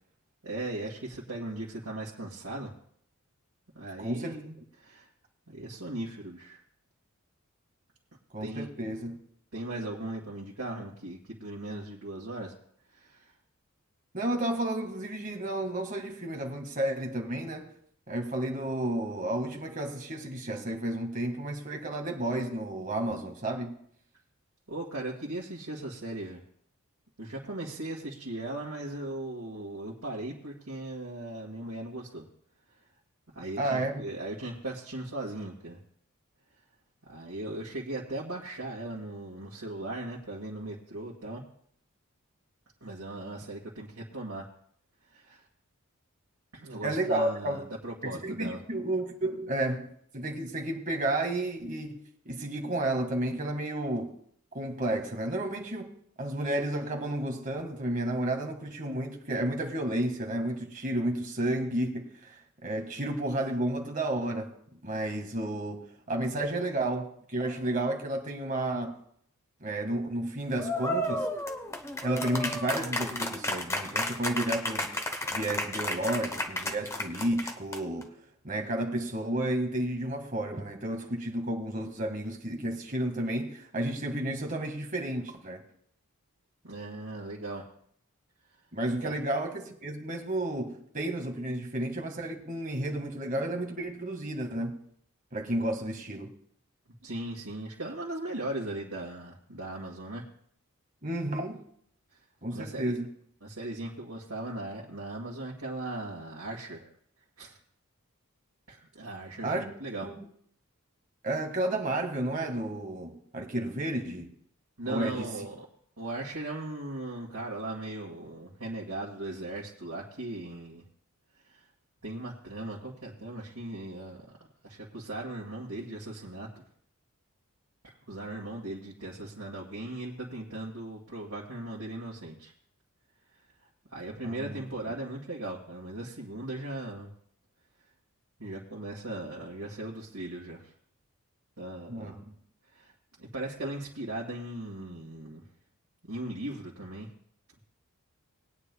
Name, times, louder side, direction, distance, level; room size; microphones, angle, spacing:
voice 1, 0.4-2.7 3.7-5.1 5.5-6.6 8.4-8.9 9.5-12.5 12.9-13.3 24.7-26.4 27.2-32.2 33.3-35.8 37.1-41.4 42.8-44.5 45.1-45.4 46.5-48.6 86.6-87.6 89.0-89.2 97.0-100.2 102.5-103.0 103.4-106.9 107.4-107.6 108.7-110.1 114.8-115.7 116.0-120.8 121.5-121.6 122.0-124.2 124.6-126.6 127.8-132.5 133.9-137.1 138.4-140.7 141.6-142.2 142.7-142.9 143.2-145.4 146.1-147.1, right 2 dB, 85° right, 2.1 m, -38 dB
voice 2, 4.0-4.4 8.3-9.2 14.1-17.7 18.1-23.7 33.6-34.1 46.8-47.6 48.0-49.9 50.1-54.1 54.5-55.9 56.2-64.5 64.8-68.9 69.6-71.3 72.0-75.0 75.3-78.1 78.4-85.6 88.7-94.8 95.3-96.3 101.0-101.6 102.4-103.1 109.4-109.6 110.0-110.2 111.2-114.3 114.9-115.3 134.2-134.6 141.9-142.4, right 1 dB, 35° right, 1.9 m, -32 dB
sound 1, 70.6-78.0, left 1 dB, 15° left, 0.9 m, -32 dB
21.0 x 9.6 x 2.3 m
head